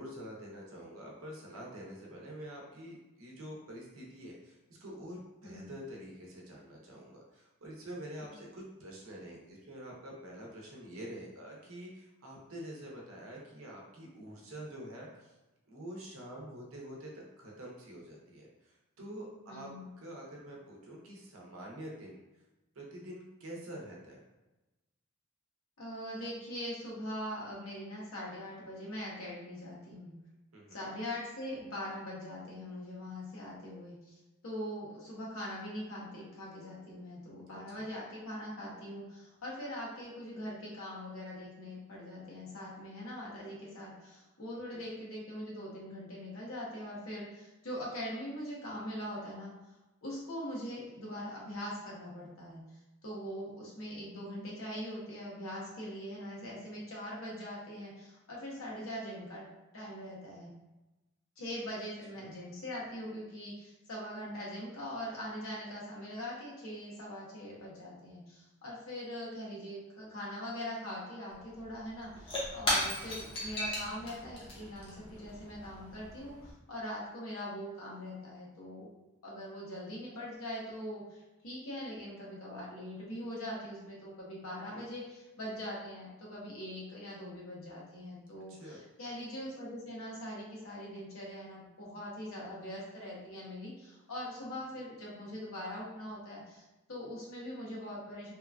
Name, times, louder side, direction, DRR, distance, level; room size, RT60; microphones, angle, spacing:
voice 1, 0.0-15.3 15.7-19.7 20.0-22.2 22.8-24.2 30.5-30.9 37.5-37.9 44.7-44.8 62.2-62.3 84.7-84.8 88.5-88.8, equal, 80° right, -2 dB, 0.7 m, -47 dB
voice 2, 19.5-19.9 25.8-30.1 30.7-34.1 34.4-49.5 50.0-52.6 53.0-59.4 59.7-60.5 61.4-78.9 79.2-98.3, equal, 85° left, -4 dB, 0.9 m, -42 dB
Shatter / Crushing, 71.3-71.4 71.6-76.5, left 1 dB, 25° left, 0.6 m, -37 dB
2.9 x 2.2 x 2.3 m, 1.1 s
head